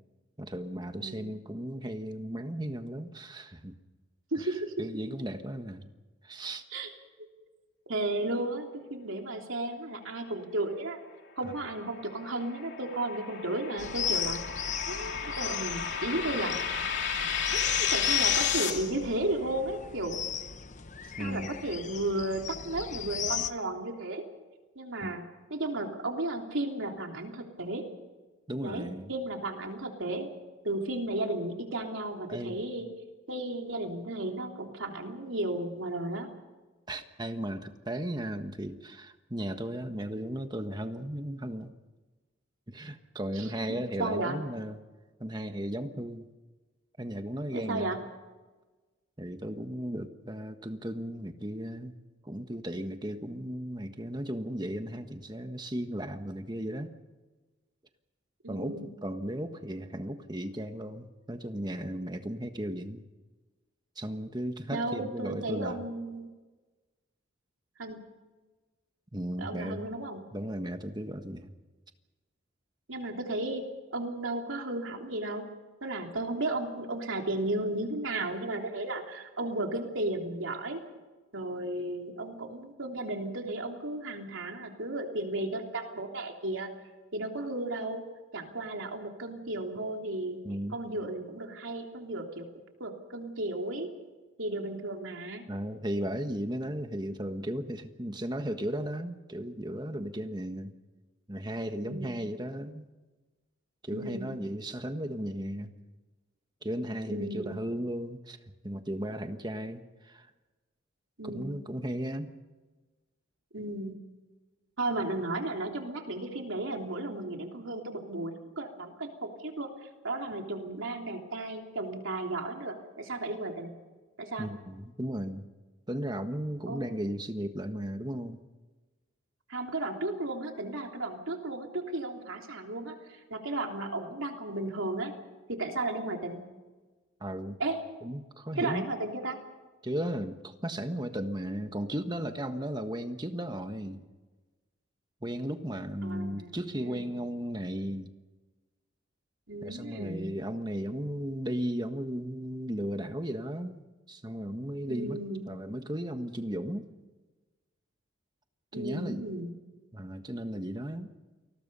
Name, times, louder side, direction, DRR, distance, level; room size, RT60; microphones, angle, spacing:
voice 1, 0.4-3.7 4.4-5.9 6.2-6.6 11.4-11.5 21.2-21.5 25.0-25.2 28.5-29.1 32.3-32.6 36.9-41.7 42.7-44.8 45.2-46.3 47.0-48.0 49.2-51.9 52.2-56.9 58.5-63.0 63.9-65.8 69.1-69.9 70.3-71.5 90.4-90.8 95.5-100.7 101.3-102.9 103.8-105.7 106.6-108.4 108.6-110.3 111.2-112.3 124.4-125.5 125.9-128.4 137.2-137.6 138.0-138.9 139.8-144.0 145.2-148.1 149.6-155.2 155.5-156.8 158.7-159.2 159.9-161.1, right 1 dB, 20° right, 7 dB, 1.4 m, -35 dB
voice 2, 1.0-1.4 4.3-4.7 6.7-6.9 7.9-11.0 11.4-14.4 14.9-16.6 17.5-20.2 21.2-24.2 24.7-27.8 28.6-30.3 30.6-32.9 33.3-36.3 43.3-44.4 47.5-48.0 58.4-58.9 64.7-66.3 67.8-68.0 69.4-70.2 72.9-73.6 73.9-75.4 75.8-80.8 81.3-86.7 87.1-88.0 88.3-90.4 90.7-92.5 92.8-93.9 94.4-95.4 101.7-102.2 103.9-104.4 107.1-107.6 111.2-111.6 113.5-113.9 114.8-123.7 124.2-124.5 126.7-126.8 129.5-135.1 135.5-136.4 137.6-137.8 138.6-139.4 146.0-147.2 149.5-150.3 154.9-155.5 158.7-159.5, right 2 dB, 75° right, 2 dB, 3.2 m, -34 dB
sound 1, 11.9-18.7, left 7 dB, 55° left, 3.0 m, -33 dB
sound 2, 13.8-23.5, left 8 dB, 35° left, 0.9 m, -34 dB
29.0 x 20.5 x 5.5 m, 1.2 s
head